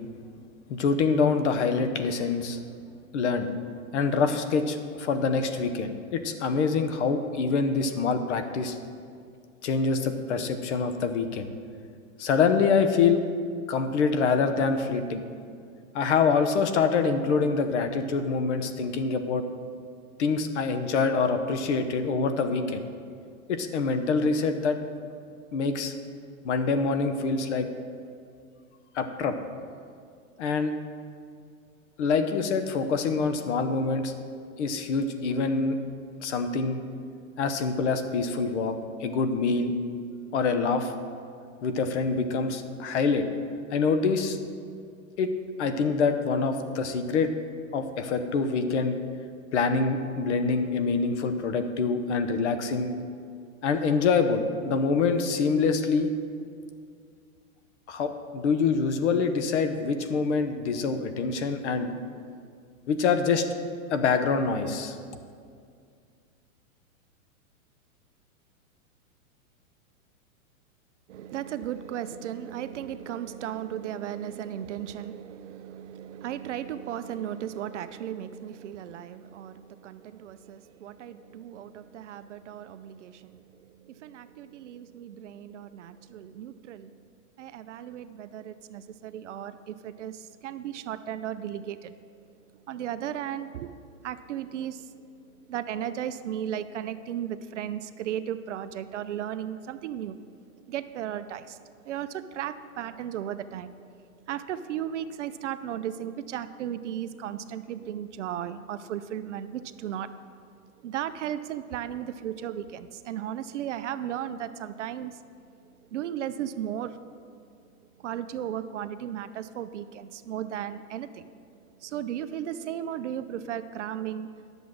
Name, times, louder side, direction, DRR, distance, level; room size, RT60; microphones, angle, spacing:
voice 1, 0.7-2.6 3.1-3.5 3.9-8.8 9.6-11.5 12.2-13.2 13.7-15.3 15.9-19.4 20.2-22.8 23.5-24.8 25.5-25.9 26.4-27.7 28.9-29.4 30.4-30.7 32.0-34.1 34.6-35.8 36.2-36.8 37.4-39.7 40.3-40.9 41.6-43.2 43.7-44.4 45.2-45.3 45.6-47.3 47.7-49.0 49.5-52.9 53.6-56.1 57.9-61.9 62.9-63.5 63.9-64.9, left 4 dB, 55° left, 8 dB, 1.0 m, -25 dB
voice 2, 71.1-86.9 87.4-91.9 92.7-93.7 94.0-95.0 95.5-100.2 100.7-101.6 101.8-103.7 104.3-110.1 110.8-115.2 115.9-117.0 118.0-121.2 121.8-124.3, right 10 dB, 55° right, 12 dB, 0.6 m, -35 dB
11.0 x 7.1 x 6.2 m, 2.2 s
hypercardioid pair, 150°, 43 cm